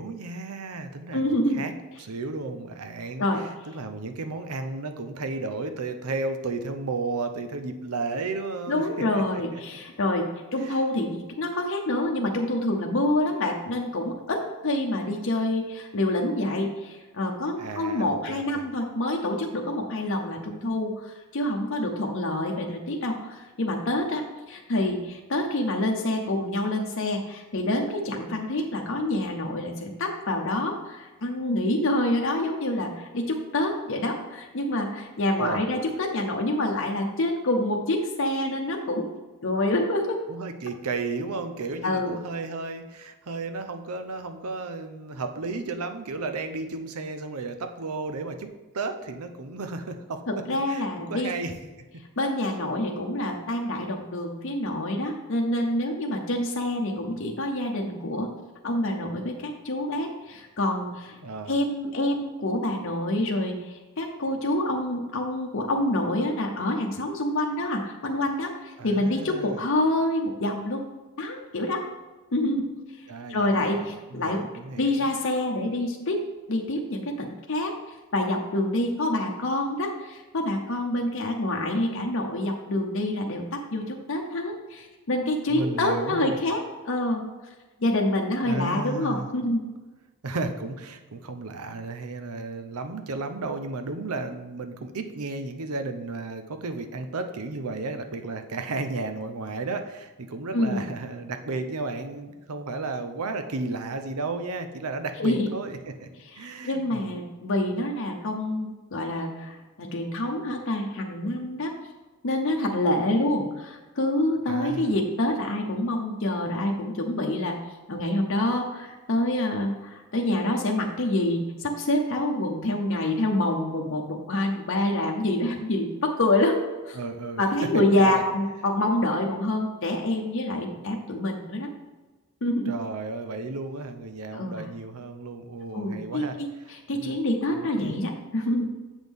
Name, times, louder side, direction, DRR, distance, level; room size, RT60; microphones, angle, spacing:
voice 1, 0.0-1.7 2.0-8.9 9.1-9.2 9.5-9.6 10.6-10.8 17.6-18.6 35.4-35.6 40.3-48.5 48.7-50.2 50.7-51.6 61.2-61.5 68.8-69.6 73.1-73.8 74.1-75.1 85.5-86.4 88.4-89.3 90.2-106.1 106.4-107.1 114.5-115.0 126.9-127.4 128.0-128.2 132.7-136.4 136.9-137.2 137.5-138.1, right 3 dB, 80° right, 8 dB, 0.7 m, -33 dB
voice 2, 1.1-1.6 3.2-3.4 8.7-39.1 39.4-40.2 41.8-42.2 50.3-51.3 52.2-58.3 58.6-61.2 61.5-70.8 71.2-71.8 72.3-72.6 73.3-74.4 74.8-76.2 76.5-77.7 78.1-86.6 86.9-87.2 87.8-89.6 100.5-100.8 105.2-105.5 106.6-111.7 112.2-117.6 117.9-127.0 127.4-131.7 132.4-132.7 134.3-134.7 135.7-138.7, left 1 dB, 60° left, 1 dB, 0.8 m, -27 dB
8.1 x 6.2 x 3.5 m, 1.2 s
head